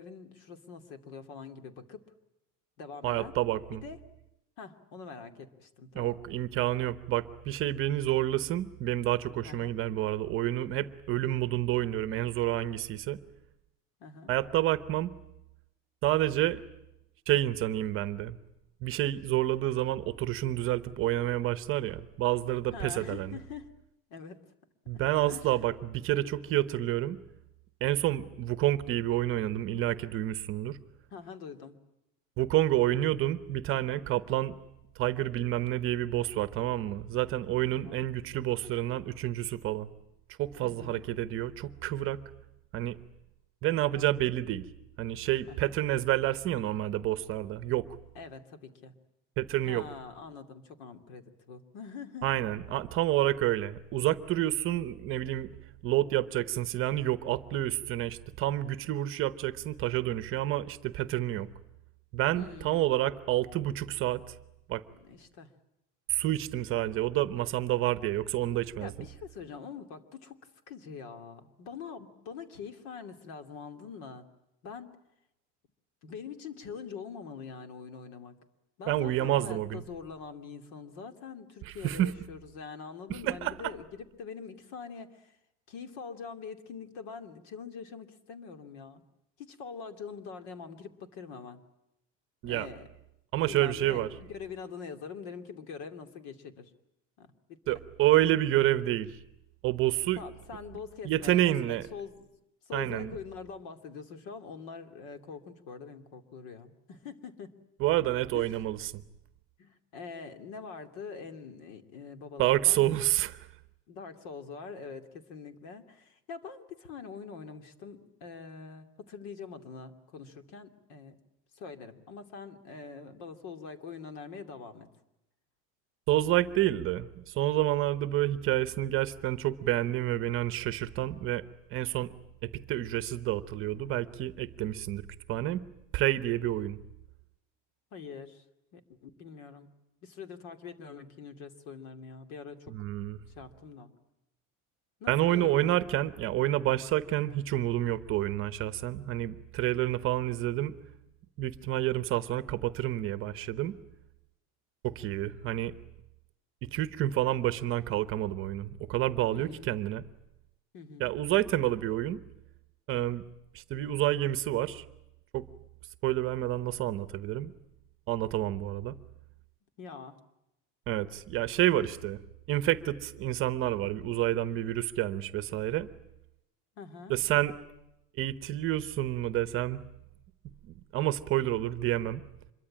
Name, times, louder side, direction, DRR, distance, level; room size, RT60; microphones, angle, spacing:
voice 1, 0.0-2.0 2.8-3.3 3.7-4.0 4.6-6.2 9.4-9.8 14.0-14.3 22.7-23.7 24.1-24.4 25.3-25.6 31.1-31.8 37.7-38.1 40.6-41.0 45.5-45.8 48.1-48.9 49.6-52.3 62.3-62.8 64.9-65.5 68.8-70.4 70.7-74.3 74.6-75.0 76.0-78.4 78.8-85.4 85.7-89.0 89.4-91.6 92.5-92.9 93.5-96.7 97.2-97.8 100.1-102.3 102.7-107.5 108.3-108.7 109.6-112.9 113.9-121.2 121.5-124.9 137.9-138.4 138.7-139.7 140.0-142.8 143.3-143.9 145.0-145.7 159.3-159.7 160.7-161.1 169.8-170.2 176.8-177.1, left 5 dB, 65° left, 9 dB, 2.8 m, -44 dB
voice 2, 3.0-3.8 5.9-13.2 14.3-15.1 16.0-16.6 17.3-18.4 18.8-23.4 24.9-27.2 27.8-30.8 32.4-34.6 35.0-39.9 40.4-42.2 42.7-43.0 43.6-44.7 45.0-47.9 49.4-49.8 52.2-55.5 55.8-61.5 62.1-64.3 64.7-64.8 66.1-68.9 78.9-79.8 81.8-82.1 83.1-83.5 92.4-92.7 93.3-94.1 97.7-99.2 99.6-100.2 101.0-101.8 102.7-103.1 107.8-109.0 112.4-113.5 126.1-131.4 131.7-132.1 132.4-135.6 135.9-136.8 142.7-143.2 145.1-150.7 151.4-153.7 154.8-155.7 156.6-160.0 161.0-162.2 162.9-163.2 163.5-164.9 165.3-165.4 166.0-167.5 168.1-168.9 170.9-172.2 172.5-175.9 177.1-177.5 178.2-179.8 180.7-182.2, right 14 dB, 35° right, 13 dB, 0.9 m, -29 dB
26.0 x 23.0 x 8.6 m, 0.87 s
cardioid pair, 175°, 37 cm